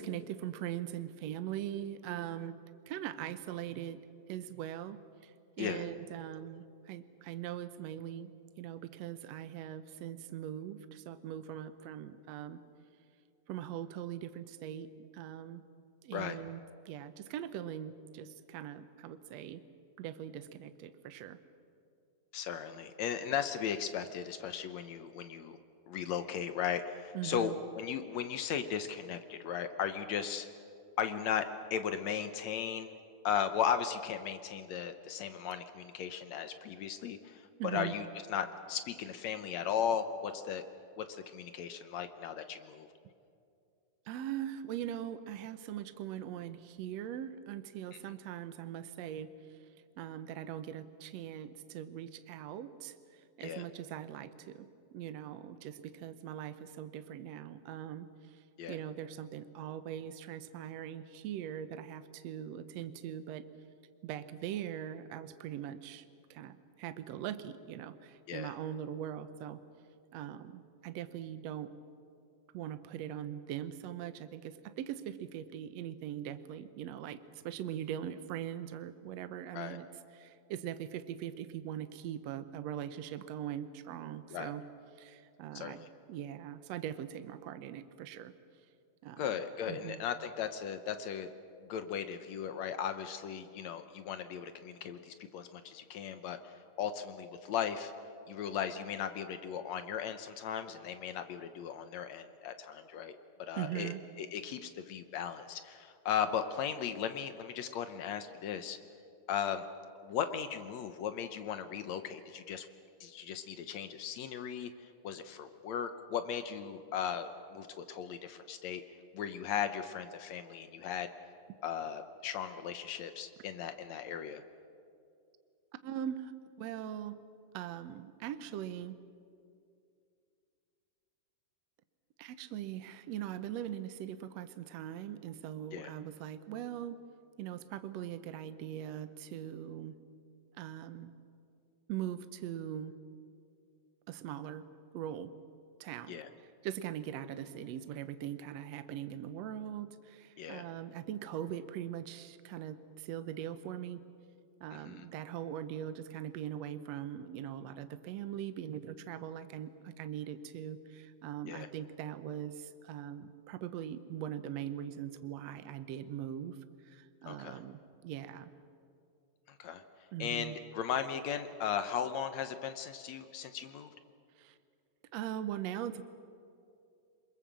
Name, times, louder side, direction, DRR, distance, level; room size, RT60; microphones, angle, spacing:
voice 1, 0.0-2.6 2.9-4.0 4.3-5.3 5.6-8.3 8.6-12.6 13.5-15.6 16.0-16.6 16.8-19.6 20.0-21.4 27.1-27.5 37.6-37.9 44.1-49.3 50.0-53.0 53.4-58.1 58.7-63.5 64.0-66.0 66.3-69.6 70.1-71.7 72.5-77.2 77.4-79.9 80.1-84.6 85.0-88.3 89.0-89.3 89.7-90.0 103.5-104.0 125.8-126.3 126.6-127.2 127.5-129.0 132.2-137.0 137.4-139.9 140.6-141.1 141.9-142.9 144.1-144.6 144.9-145.3 145.8-146.1 146.6-154.0 154.6-166.6 166.8-167.8 168.0-168.5 170.1-170.5 174.4-174.5 175.1-176.0, right 11 dB, 70° right, 11 dB, 1.6 m, -41 dB
voice 2, 22.3-25.6 25.9-30.5 31.0-32.9 33.2-40.6 41.0-42.9 47.9-48.0 53.4-53.6 58.6-58.8 68.3-68.5 79.5-79.8 84.3-84.5 85.5-85.9 89.2-91.3 91.7-97.9 98.3-103.2 103.5-108.8 109.3-109.6 110.0-112.7 113.0-118.8 119.1-121.1 121.6-124.4 135.7-135.9 146.1-146.3 150.4-150.6 154.7-155.1 161.5-161.7 167.3-167.6 169.5-169.8 170.2-173.9, left 8 dB, 70° left, 9 dB, 1.8 m, -37 dB
28.0 x 21.5 x 7.5 m, 2.4 s
omnidirectional pair, 4.1 m